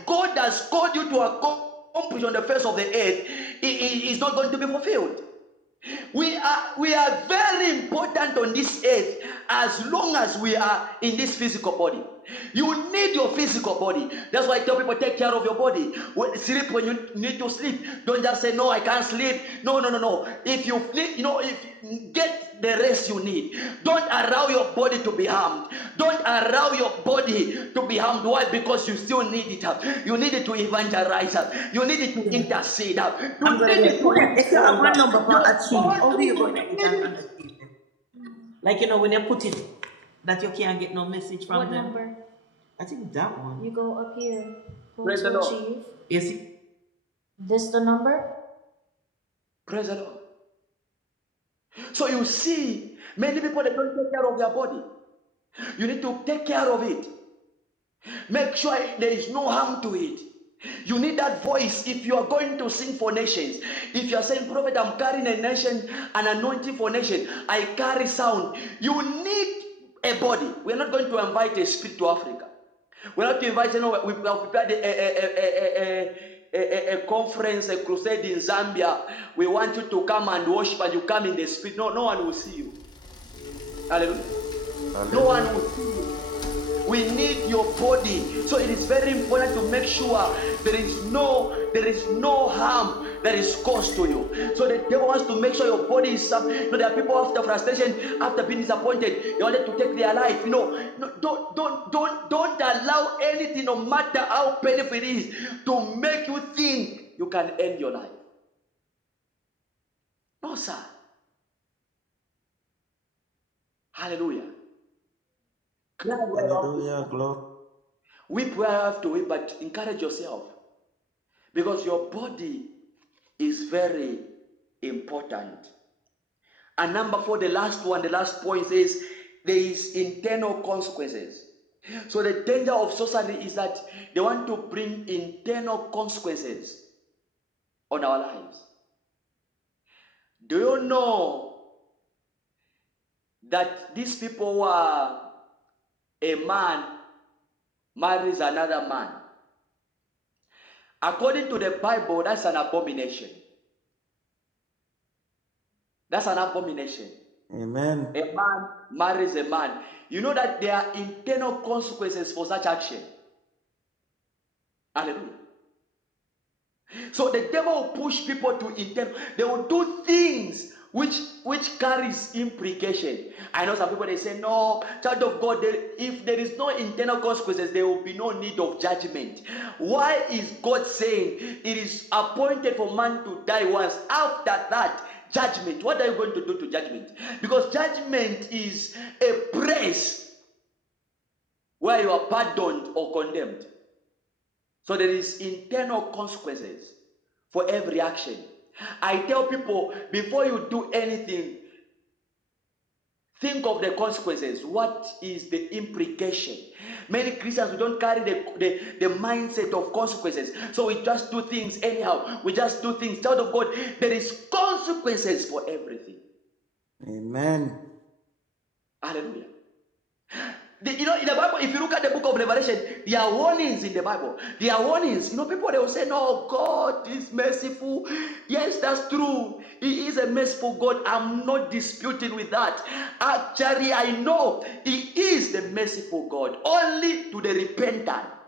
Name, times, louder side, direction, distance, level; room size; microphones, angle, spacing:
voice 1, 0.0-1.6 1.9-5.1 5.8-34.3 34.5-37.0 45.0-45.5 49.7-50.2 51.7-54.8 55.5-57.0 58.0-60.1 60.6-69.5 70.0-72.5 73.0-82.7 83.9-84.3 85.1-86.1 86.9-106.9 107.2-108.1 110.4-110.9 113.9-114.5 116.0-116.6 118.3-120.4 121.5-122.6 123.4-124.2 124.8-125.6 126.8-131.4 131.8-136.7 137.9-138.5 140.5-141.5 143.4-145.3 146.2-146.9 148.0-149.2 151.0-153.3 156.1-157.1 158.1-163.0 164.9-165.3 166.9-170.6 170.9-190.2 191.8-193.5 194.9-196.8 197.5-198.4 198.7-201.5 203.4-216.2 219.0-219.5 220.3-238.3, right 1 dB, 10° right, 1.0 m, -25 dB
voice 2, 33.4-37.1 38.1-39.6 40.2-42.1 42.8-44.5 45.0-45.8 46.1-46.3 47.4-48.2, right 3 dB, 85° right, 0.9 m, -22 dB
Bicycle, 81.9-95.0, left 2 dB, 25° left, 1.1 m, -39 dB
sound 1, 83.3-100.9, left 6 dB, 50° left, 0.6 m, -30 dB
voice 3, 84.9-85.5 116.3-117.3 157.5-158.1 217.0-217.7, right 3 dB, 40° right, 0.7 m, -28 dB
11.0 x 8.1 x 5.6 m
head